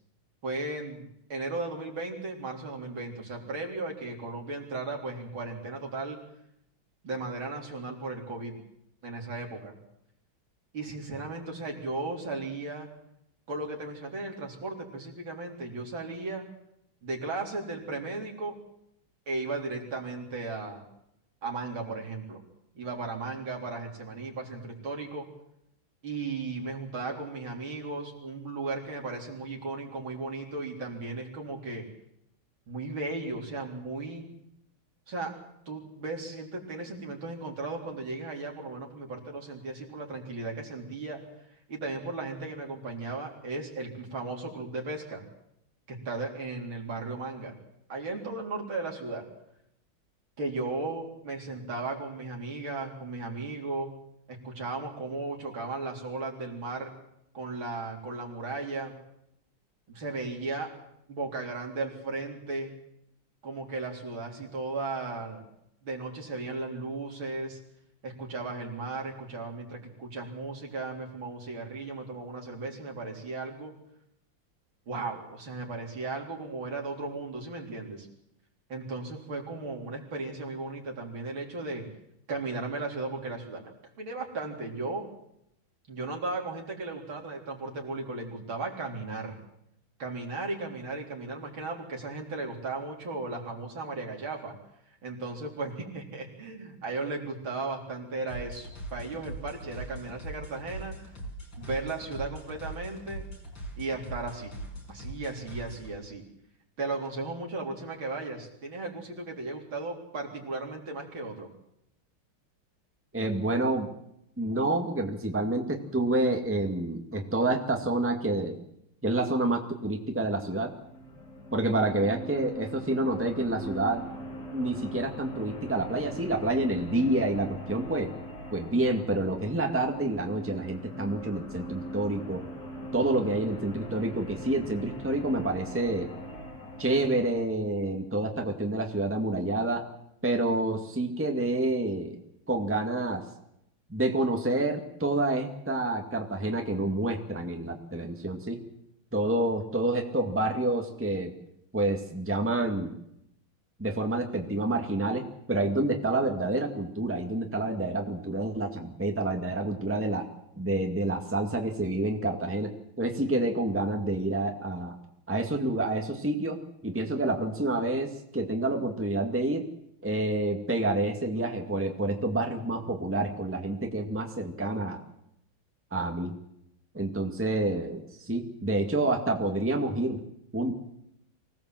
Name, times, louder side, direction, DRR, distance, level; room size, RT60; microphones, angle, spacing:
voice 1, 0.4-6.2 7.0-8.6 9.0-9.7 10.7-12.9 13.5-16.5 17.0-18.6 19.3-20.8 21.4-22.4 22.8-25.3 26.0-31.8 32.7-34.2 35.1-35.3 35.7-41.2 41.7-45.2 45.9-47.6 47.9-49.3 50.4-53.9 54.3-56.9 57.3-58.9 59.9-60.7 61.1-62.7 63.4-65.4 65.8-67.6 68.0-73.7 74.9-78.1 78.7-81.8 82.3-85.1 85.9-89.4 90.0-94.5 95.0-101.1 101.6-103.3 103.8-104.5 104.9-106.2 106.8-111.5, right 3 dB, 70° right, 0 dB, 4.6 m, -36 dB
sound 1, 98.3-105.9, right 1 dB, 65° left, 6.1 m, -41 dB
voice 2, 113.1-113.9 114.4-118.6 119.0-120.7 121.5-124.0 124.5-128.1 128.5-132.4 132.9-136.1 136.8-139.8 140.2-142.2 142.5-143.2 143.9-148.6 149.1-151.3 151.7-153.0 153.8-160.3 160.6-162.7 163.0-165.0 165.3-166.6 166.8-169.6 170.0-175.0 175.9-176.3 176.9-180.2 180.5-180.7, right 2 dB, 5° right, 3 dB, 1.9 m, -28 dB
sound 2, 120.4-137.4, equal, 45° left, 3.2 m, -41 dB
24.5 x 17.5 x 7.7 m, 0.78 s
omnidirectional pair, 2.3 m